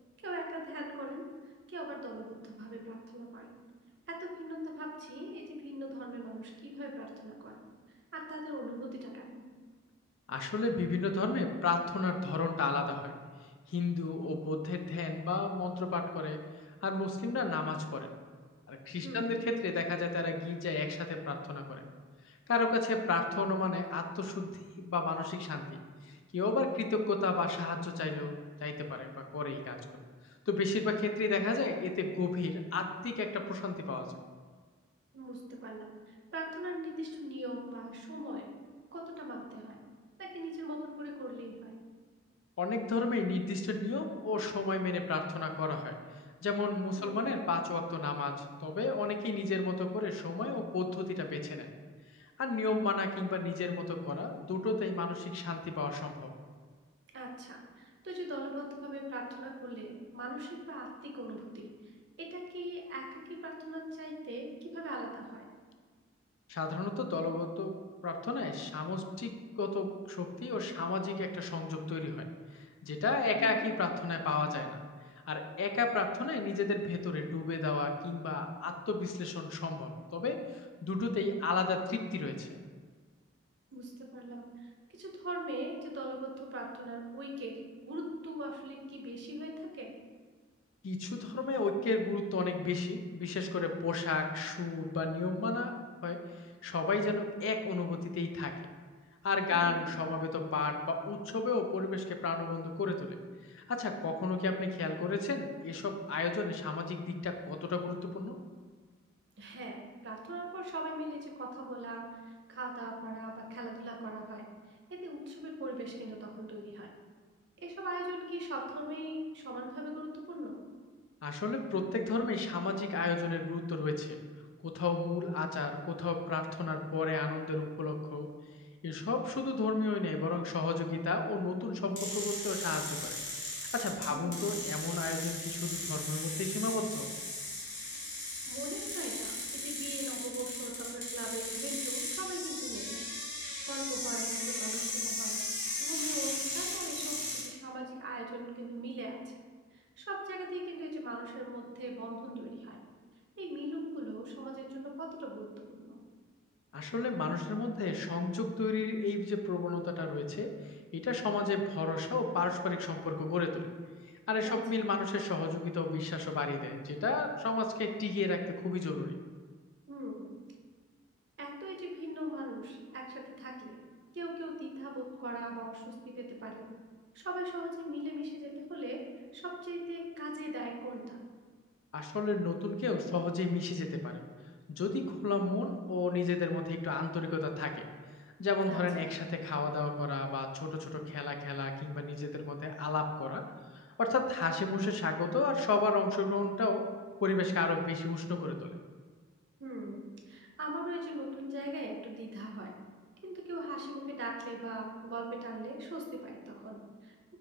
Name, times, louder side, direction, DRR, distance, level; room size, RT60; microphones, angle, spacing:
voice 1, 0.2-1.2 1.7-3.6 4.1-7.7 8.1-9.5 19.0-19.3 35.1-38.5 38.9-39.8 40.2-41.8 47.0-47.3 57.1-61.7 62.2-65.5 73.3-73.6 83.7-84.4 84.9-89.9 99.5-99.9 109.4-112.1 112.5-114.5 114.9-116.9 117.6-120.6 134.1-134.4 138.5-143.0 143.3-145.4 145.8-149.4 150.0-152.8 153.4-156.0 164.4-164.5 169.9-170.4 171.4-173.8 174.1-176.6 177.1-179.0 179.3-181.2 188.7-189.1 199.6-202.7 203.2-207.4, right 1 dB, 60° right, 1 dB, 0.5 m, -41 dB
voice 2, 10.3-13.1 13.7-16.4 16.8-18.1 18.7-21.8 22.5-25.8 26.3-28.3 28.6-29.8 30.5-34.1 42.6-45.9 46.4-51.7 52.4-56.3 66.5-67.7 68.0-72.2 72.8-74.8 75.3-82.6 90.8-95.7 96.0-96.2 96.6-98.5 99.2-103.2 103.5-108.4 121.2-124.2 124.6-128.3 128.8-133.2 133.7-137.1 156.7-160.5 160.9-163.6 164.3-169.2 181.9-184.2 184.8-187.9 188.4-193.4 194.0-196.8 197.2-198.8, left 3 dB, 85° left, 6 dB, 0.4 m, -33 dB
sound 1, 132.0-147.5, left 2 dB, 40° left, 1.0 m, -37 dB
5.0 x 2.4 x 3.3 m, 1.5 s
head